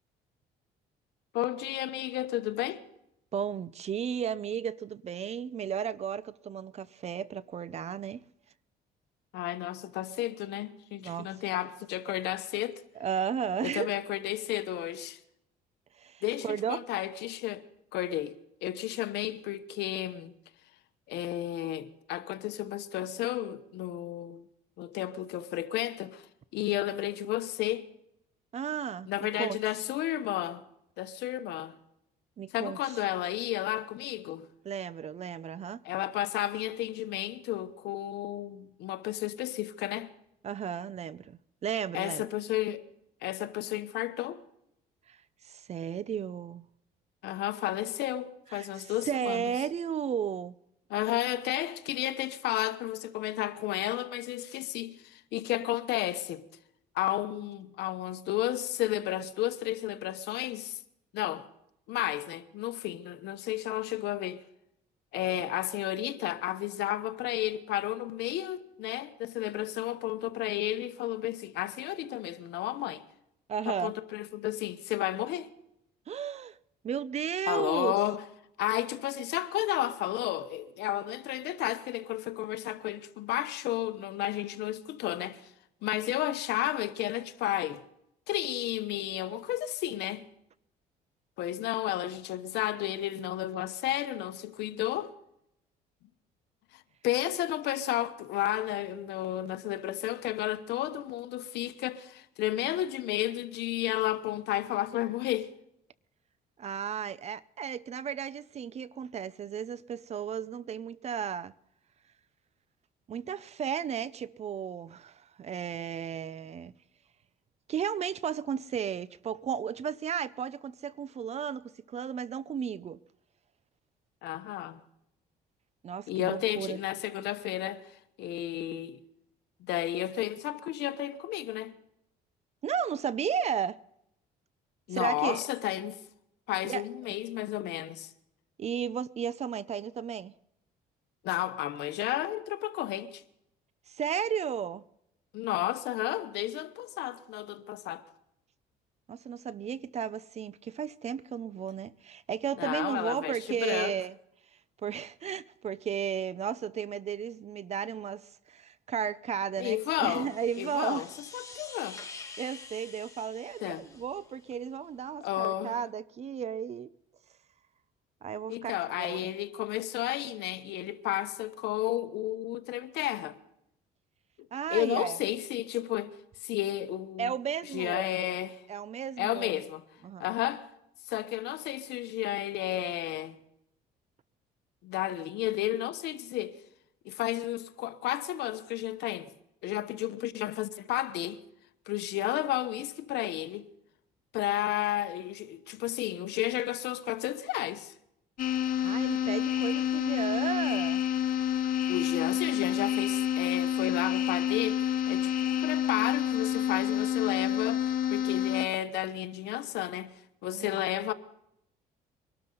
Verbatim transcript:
Bom dia, amiga, tudo bem? Bom dia, amiga, tudo bem? Melhor agora que eu tô tomando um café pra acordar, né? Ai, nossa, tá cedo, né? Gente que não tem Nossa. hábito de acordar cedo. Aham. Eu também acordei cedo hoje. Deixa eu te Acordou? contar, eu te cha... acordei. Eu te chamei porque é, aconteceu uma situação no, no templo que eu frequento e eu lembrei de você. Ah, Na me verdade, da conte, sua irmã. Da sua irmã. me Sabe quando conte. ela ia lá comigo? Lembro, lembro, aham. Ela passava em atendimento com uma pessoa específica, né? Aham, lembro. Lembro, Essa lembro. pessoa, essa pessoa infartou. Sério? Aham, faleceu faz umas duas semanas. Sério? Aham, eu até queria ter te falado para você comentar com ela, mas eu esqueci. E o que acontece? Há, um, há umas duas celebrações, duas, três celebrações, não, mais, né? No fim, não, não sei se ela chegou a ver. É, a senhorita avisava para ele, parou no meio, né, da celebração, apontou para ele e falou bem assim, a senhorita mesmo, não a mãe. Aham. Apontou para ele e falou assim, você vai morrer. Meu Falou. Deus! Aí, tipo assim, só que quando ela falou, ela não entrou em detalhes, porque daí quando foi conversar com ele, tipo, baixou, não- a gente não escutou, né? Mas eu achava que era, tipo, ai, crime, alguma coisa assim, né? Pois não, ela já tinha avisado ele, ele não levou a sério, não se cuidou. Pensa no pessoal lá na, no- na celebração, que agora todo mundo fica tremendo de medo de ela apontar e falar que vai morrer. Ai, é, é que na verdade, assim, o que acontece? Às vezes as pessoas não têm muita. muita fé, né? Tipo, é, que realmente possa acontecer. Tipo, com- tipo assim, ah, pode acontecer com fulano, com ciclano, mas não comigo. Aham. Nossa, que E eu tenho, loucura. na segunda-feira, e daí eu tô indo, sabe que o Gia tá indo comigo, né? Não, não sabia? Será que. Nossa, tá indo E faz a, um mês mais ou menos. e vo- e a sua mãe tá indo também? Não, a mãe já entrou pra corrente. Sério? Nossa, aham, desde o ano passado, final do ano passado. Nossa, eu não sabia que tava assim, porque faz tempo que eu não vou, né? É que eu também Não, não ela vou veste branco. porque. Por- Porque, nossa, eu tenho medo deles me darem umas carcadas, né? E vão, Aí e vão. vão, você sabe que vão. Eu sei, daí eu falo, "É, eu Então, nem vou, porque eles vão me dar umas ó, carcadas aqui, aí, aí eu vou ficar de então, aí fora." ele começou aí, né? E ele passa com o Treme Terra. Eu Ai, não é. sei se, tipo, se é- É o o Jean mesmo? é. É o É o mesmo? mesmo. Aham. Aham. Só que eu não sei se o Jean ele é da linha dele, não sei dizer. E faz uns qu- quatro semanas que o Jean tá indo. Eu já pediu pro Jean fazer padê, pro Jean levar o uísque pra ele, pra. Tipo assim, o Jean já gastou uns quatrocentos reais. Ah, ele pede coisas pro Jean. O Jean, sim, o Jean já fez, é, foi lá no padê, é tipo um preparo que você faz e você leva, porque ele é da linha de Yansan, né? Você Uhum. leva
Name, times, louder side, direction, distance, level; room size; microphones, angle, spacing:
voice 1, 1.3-2.8 9.3-12.8 13.6-15.2 16.2-17.6 17.9-18.3 18.6-20.3 21.1-24.4 24.8-26.3 26.5-27.9 29.1-30.6 31.0-31.8 32.5-34.5 35.8-40.1 41.9-42.8 43.2-44.4 47.2-49.5 50.9-56.4 56.9-60.8 61.1-61.5 61.9-64.4 65.1-73.0 73.7-75.5 77.5-78.2 78.6-85.5 85.8-87.8 88.3-90.2 91.4-95.1 96.7-105.5 124.2-124.8 126.1-127.9 128.2-129.0 129.6-131.7 134.9-136.0 136.5-138.1 141.2-143.2 145.3-148.0 152.6-153.9 159.6-160.3 160.6-161.1 161.3-162.0 163.6-163.8 165.2-165.7 168.5-173.4 174.4-176.1 176.4-177.3 177.7-178.6 179.2-179.8 180.2-180.7 181.1-183.4 184.8-186.6 187.0-189.3 189.6-191.4 191.9-193.6 194.3-197.9 201.9-210.1 210.4-211.1, left 14 dB, 80° left, 1.1 m, -32 dB
voice 2, 3.3-8.2 11.0-11.3 12.9-13.9 16.0-16.8 28.5-29.1 29.3-29.6 32.4-32.8 34.6-35.8 40.4-42.3 45.1-45.2 45.4-46.7 48.5-50.5 73.5-73.9 76.1-76.6 76.8-77.9 106.6-111.5 113.1-116.7 117.7-123.0 125.8-126.8 132.6-133.8 134.9-135.4 136.6-136.8 138.6-140.3 143.9-144.8 149.1-154.1 154.8-161.0 162.4-166.9 168.2-169.2 174.5-175.2 177.2-178.1 178.7-179.6 180.0-180.2 198.8-201.0 210.5-210.8, right 8 dB, 40° right, 0.6 m, -34 dB
sound 1, 159.8-164.5, left 4 dB, 20° left, 1.9 m, -47 dB
sound 2, 198.4-208.7, left 10 dB, 55° left, 0.6 m, -28 dB
23.0 x 12.5 x 3.9 m
cardioid pair, 110°, 17 cm